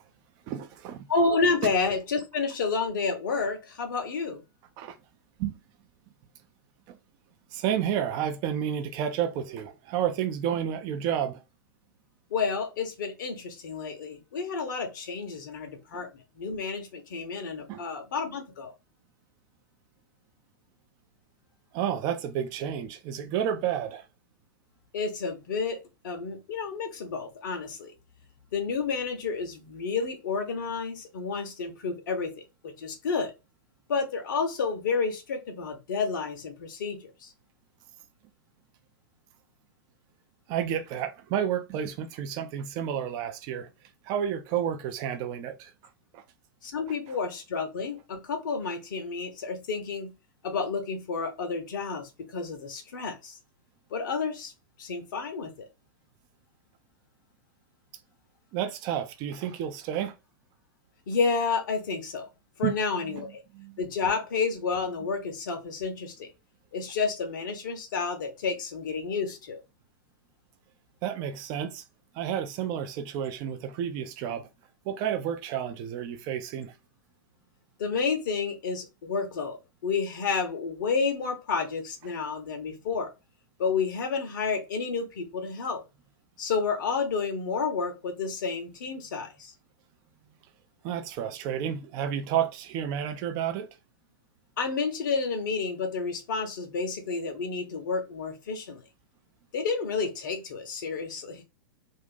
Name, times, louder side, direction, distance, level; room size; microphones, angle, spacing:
voice 1, 0.5-1.1 1.6-1.7 4.8-4.9 5.4-5.6 6.9-7.0 7.5-11.4 15.9-16.0 17.7-17.8 21.7-24.0 40.5-43.7 44.0-45.7 46.1-46.2 58.5-60.1 62.6-62.7 63.0-63.2 63.5-63.7 71.0-71.8 72.1-74.5 74.9-76.7 90.8-93.7, right 9 dB, 30° right, 0.4 m, -31 dB
voice 2, 1.1-4.4 12.3-16.1 16.4-18.7 24.9-25.8 26.0-27.9 28.5-32.3 32.6-33.3 33.9-37.3 46.6-50.1 50.4-53.4 53.9-54.5 54.8-55.7 61.1-62.3 62.6-63.4 63.8-66.3 66.7-69.6 77.8-79.6 79.8-83.1 83.6-85.8 86.4-89.5 94.6-98.8 99.5-101.4, left 4 dB, 55° left, 0.8 m, -30 dB
2.5 x 2.4 x 3.6 m
figure-of-eight pair, 100°, 12 cm